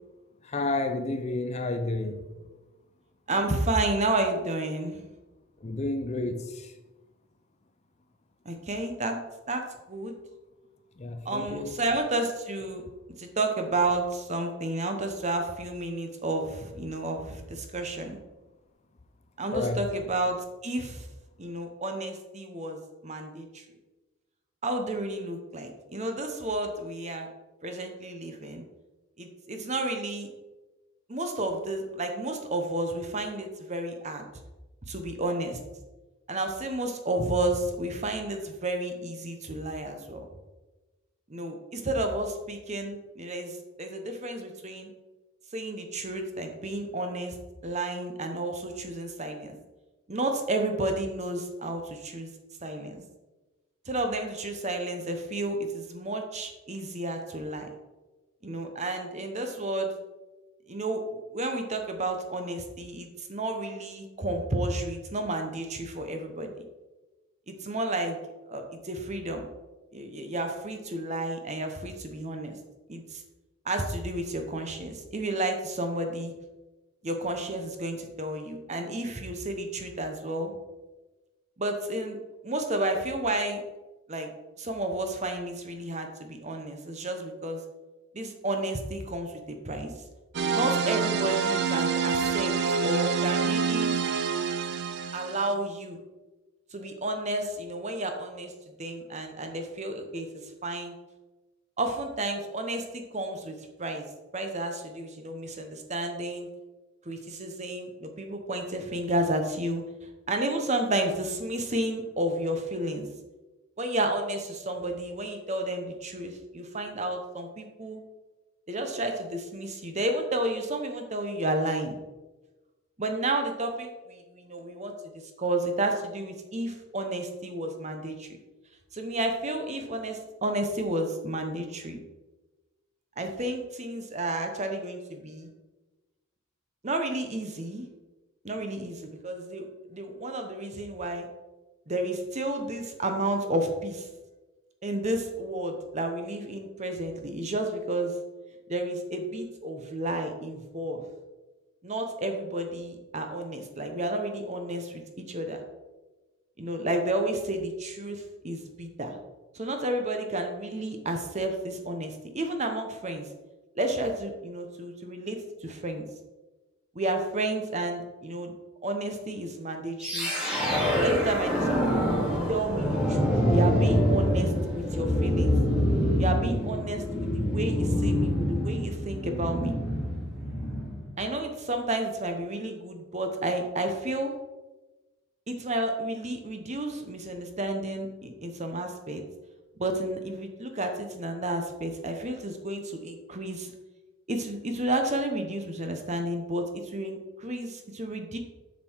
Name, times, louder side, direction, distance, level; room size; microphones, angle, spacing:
voice 1, 0.4-2.3 5.6-6.7 11.0-11.7 19.5-19.9, left 2 dB, 30° left, 0.5 m, -31 dB
voice 2, 3.3-5.0 8.4-9.2 9.5-10.2 11.2-12.8 13.2-18.2 19.4-20.4 20.6-21.1 21.4-23.6 24.6-27.3 27.6-28.6 29.2-30.3 31.1-34.3 34.9-35.6 36.3-40.2 41.3-44.9 45.5-47.4 47.6-49.5 50.1-52.3 52.6-53.0 53.9-57.7 58.4-59.9 60.7-66.5 67.5-69.5 69.9-72.6 72.9-73.2 73.6-76.3 77.0-80.5 81.6-82.2 82.4-83.6 84.1-84.3 84.6-87.6 88.1-89.9 90.5-92.5 92.8-94.0 95.1-96.0 96.7-98.5 98.8-100.9 101.8-104.0 104.3-106.5 107.0-109.8 110.3-113.1 113.8-118.0 118.7-122.0 123.0-124.9 125.4-128.3 128.9-132.0 133.2-135.5 136.8-137.8 138.4-141.3 141.9-144.1 144.8-148.1 148.7-151.0 151.8-155.6 156.6-159.2 159.5-163.3 163.7-166.0 166.9-168.5 168.8-170.3 170.7-175.6 176.2-179.8 181.2-184.3 185.5-189.2 189.8-193.7 194.3-198.4, right 1 dB, 30° right, 0.9 m, -31 dB
sound 1, 90.3-95.5, right 5 dB, 50° right, 0.5 m, -27 dB
sound 2, 170.0-181.1, equal, 5° right, 2.1 m, -26 dB
7.0 x 6.5 x 4.6 m
head